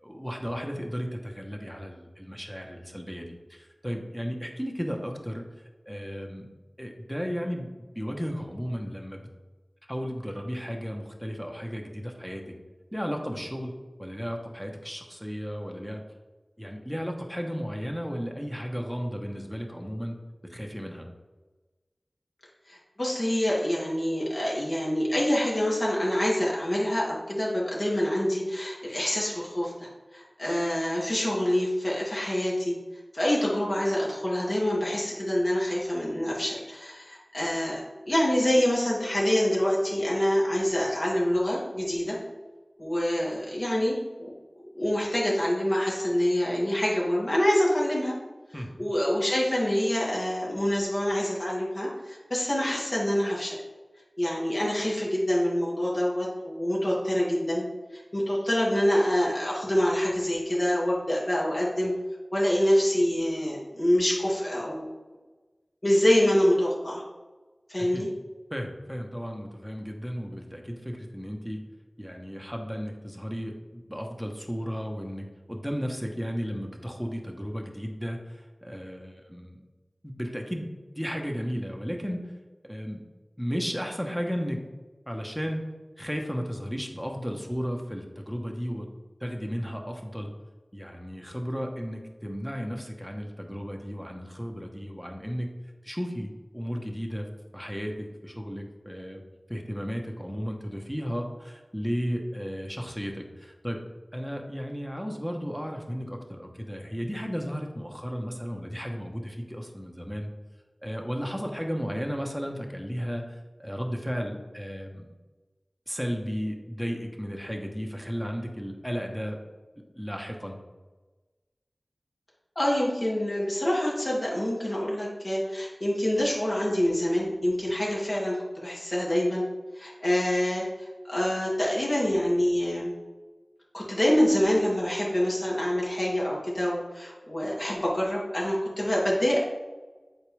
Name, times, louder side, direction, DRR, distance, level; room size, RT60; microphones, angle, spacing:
voice 1, 0.0-5.4 5.9-6.5 6.8-7.7 7.9-9.2 9.9-12.5 12.9-13.7 14.0-16.0 16.6-20.2 20.5-21.1 48.5-48.7 67.8-68.1 68.5-71.6 72.0-79.6 80.0-82.2 82.6-83.0 83.4-84.6 85.1-85.7 86.0-88.9 89.2-90.3 90.7-95.5 95.8-97.3 97.5-99.2 99.5-103.8 104.1-110.3 110.8-115.1 115.9-119.4 120.0-120.6, equal, ahead, 2 dB, 1.1 m, -34 dB
voice 2, 22.7-32.7 33.1-42.2 42.8-48.1 48.8-53.6 54.2-57.6 57.9-61.9 62.3-64.9 65.8-67.0 67.7-68.1 122.6-129.4 129.8-132.9 133.7-139.4, equal, 50° left, -5 dB, 2.4 m, -26 dB
8.1 x 5.2 x 3.4 m, 1.2 s
wide cardioid pair, 50°, 0 cm